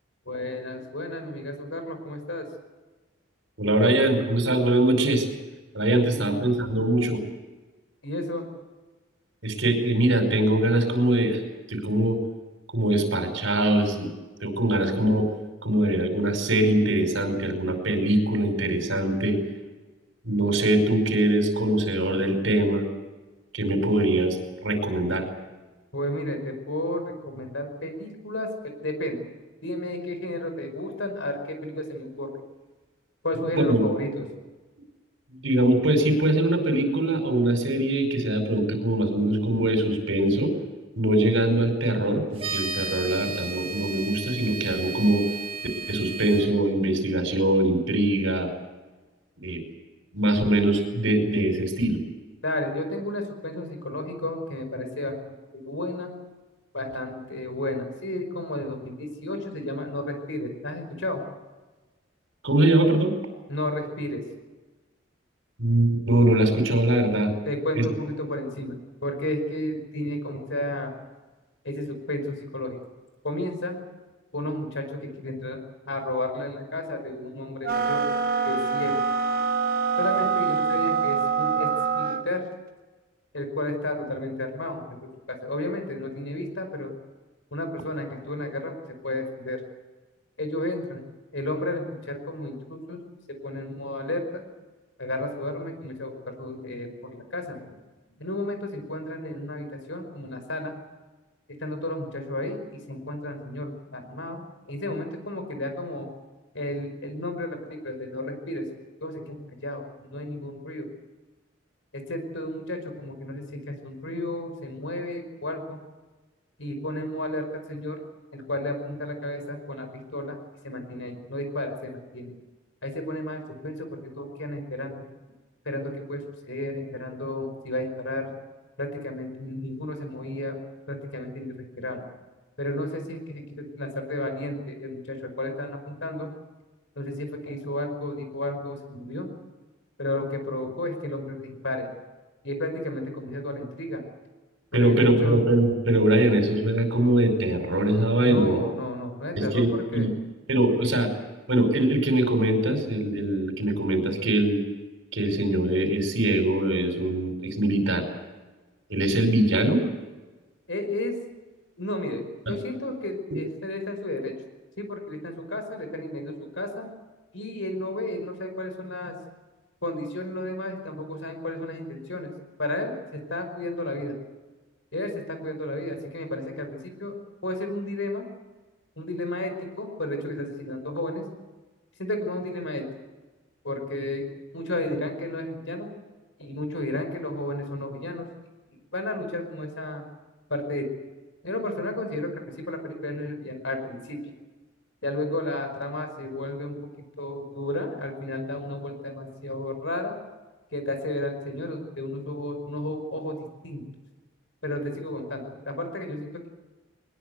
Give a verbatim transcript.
Buenas, buenas, mi amigazo Carlos, ¿cómo estás? Hola Brian, ¿cómo estás? Buenas noches. Brian, te estaba pensando mucho. ¿Y eso? Es que, eh, mira, tengo ganas como de, estoy como, como desparchado, es- tengo con ganas como, como de ver alguna serie interesante, alguna película interesante. No sé, tú que eres conocedor del tema, ¿qué me podrías recomendar? Pues mire, te puedo recomendar películas, pe- depende. Dime de qué género te gustan, a ver qué película se me ocurre. ¿Cuáles son sus géneros Bueno, favoritos? digamos, pues sí puede ser una película o una serie que sea de pronto como más o menos como de suspenso, no llegando al terror, porque el terror la verdad no, no me gusta, sino que algo como de suspenso, investigación, intriga, eh, más o menos de, de ese estilo. Dale, yo tengo una de suspenso psicológico que me parece bastante buena, bastante buena. Sí, como de dos mil dieciocho, se llama No Respires. ¿La has escuchado? ¿Cómo se llama, perdón? No Respires. Mm, No, no la he escuchado, la verdad. Te cuento Es, un poquito por encima, porque es que tiene como esa, ese suspenso psicológico. Comienza con unos muchachos que quieren entrar a robarle la casa de un hombre mayor que es ciego. Solamente que ellos no sabían que es un ex militar, el cual está totalmente armado dentro de su casa. Obviamente no tiene vista, pero una persona que estuvo en la guerra se puede defender. Ellos entran. El hombre al escuchar como intrusos se pone en modo alerta, agarra su arma y comienza a buscar su- eh, por la casa. En un momento se encuentran en una habitación, como una sala, estando todos los muchachos ahí y se encuentran al señor armado. En ese momento es como que le da como el, el nombre de la película, de No Respires. Todos se quedan callados, no hay ningún ruido, excepto de un muchacho como que no sé si es que hace un ruido, se mueve o algo, y pone en modo alerta al señor, el cual le apunta la cabeza con la pistola y se mantiene ahí, no dispara, se mantiene. Ahí se pone más el suspenso porque todos quedan esperando, esperando qué puede suceder, esperando si va a disparar. Prácticamente ninguno se movía, prácticamente ni respiraban. Pero no sé si es que se quiso lanzar de valiente el muchacho al cual estaban apuntando, no sé si fue que hizo algo, dijo algo, se movió, pero lo que provocó es que el hombre dispare. Y ahí prácticamente comienza toda la intriga, porque pero, pero, pero, muchos, pero, pero, Brian, eso suena como de terror esa vaina. no, no, no, no es Es terror que, porque, y- pero, o sea, bueno, el, el que me comentas, el, el que me comentas que el, que el señor es, es ciego, es un ex militar, él es el villano. E- Es, no, mire, yo siento que este, él está en su derecho, sí, porque él está en su casa, le están invadiendo su casa y él no ve, él no sabe cuáles son las condiciones, los demás y tampoco saben cuáles son las intenciones. Para él se está cuidando la vida, él se está cuidando la vida, así que me parece que al principio puede ser un dilema, un dilema ético por el hecho de que está asesinando jóvenes. Siento que no es un dilema ético, porque muchos dirán que no es villano y muchos dirán que los jóvenes son los villanos y van a luchar como esa parte ética. En lo personal considero que al principio la película no es el villano, al principio. Ya luego la trama se vuelve un poquito dura, al final da una vuelta demasiado rara que te hace ver al señor de unos ojos, unos ojo- ojos distintos. Pero te sigo contando. La parte que yo siento que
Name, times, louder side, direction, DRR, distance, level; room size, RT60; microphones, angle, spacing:
voice 1, 0.2-2.4 5.9-6.4 8.0-8.5 25.9-28.5 28.8-29.2 29.6-32.4 33.2-34.3 52.4-55.2 55.5-56.1 56.7-61.2 63.5-64.2 67.4-68.7 69.0-70.9 71.6-72.8 73.2-73.8 74.3-75.6 75.8-78.1 78.4-79.0 80.0-81.7 81.9-82.4 83.3-86.9 87.5-88.7 89.0-89.6 90.4-91.0 91.3-93.0 93.4-94.5 95.0-97.8 98.2-100.8 101.6-106.1 106.5-108.7 109.0-110.9 111.9-115.8 116.6-118.0 118.3-120.4 120.6-122.3 122.8-125.0 125.6-128.3 128.8-130.5 130.9-132.0 132.6-136.3 136.9-139.3 140.0-141.9 142.4-144.0 144.7-145.4 148.2-150.1 160.7-161.1 161.8-164.3 164.8-166.9 167.3-169.2 169.8-172.3 172.6-174.2 174.9-177.1 177.4-178.2 179.0-179.5 179.8-181.2 182.0-182.8 183.6-184.3 184.5-185.9 186.4-188.3 188.9-190.0 190.5-190.9 191.4-192.3 192.7-194.2 195.0-196.8 197.2-200.1 200.7-203.4 203.6-203.8 204.6-206.5, left 1 dB, 75° left, 7 dB, 5.1 m, -32 dB
voice 2, 3.6-5.3 5.7-7.2 9.4-11.4 11.7-12.2 12.7-14.1 14.4-15.3 15.6-19.4 20.2-22.8 23.5-24.4 24.6-25.3 33.6-33.9 35.4-40.5 41.0-45.2 45.9-48.5 49.4-49.6 50.1-52.0 62.4-63.1 65.6-67.3 67.8-67.9 144.7-148.6 149.4-150.1 150.5-151.1 151.5-154.6 155.1-158.0 158.9-159.8 162.5-162.6 163.3-163.4, right 1 dB, 80° right, 6 dB, 5.4 m, -22 dB
sound 1, 42.4-46.4, right 4 dB, 30° right, 7.7 m, -34 dB
sound 2, 77.6-82.3, right 5 dB, 50° right, 1.6 m, -25 dB
22.0 x 21.0 x 8.2 m, 1.2 s
head